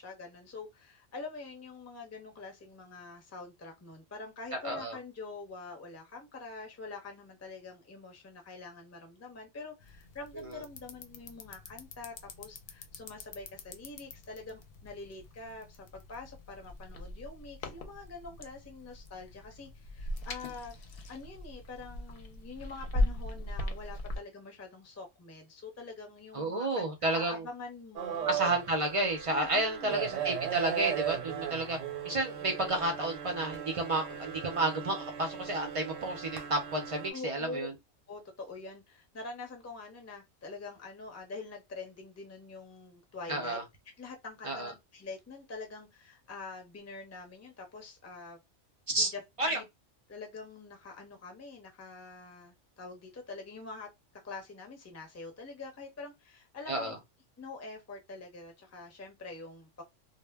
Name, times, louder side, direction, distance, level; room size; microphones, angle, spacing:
voice 1, 0.0-20.8 21.1-28.3 29.3-30.0 37.1-37.7 38.1-43.6 44.0-48.4 48.9-49.2 49.5-49.7 50.1-53.9 54.2-56.9 57.4-59.8, left 3 dB, 20° left, 0.5 m, -45 dB
voice 2, 4.5-5.0 10.4-10.5 26.3-27.4 28.3-31.8 32.0-37.7 43.3-43.6 44.4-44.7 48.9-49.1 49.4-49.6 56.7-57.0, right 2 dB, 55° right, 0.4 m, -31 dB
Sink Water Drips Various, 9.8-24.2, left 1 dB, 60° left, 0.7 m, -40 dB
sound 1, 28.0-37.1, right 9 dB, 90° right, 1.0 m, -37 dB
2.1 x 2.0 x 3.3 m
omnidirectional pair, 1.3 m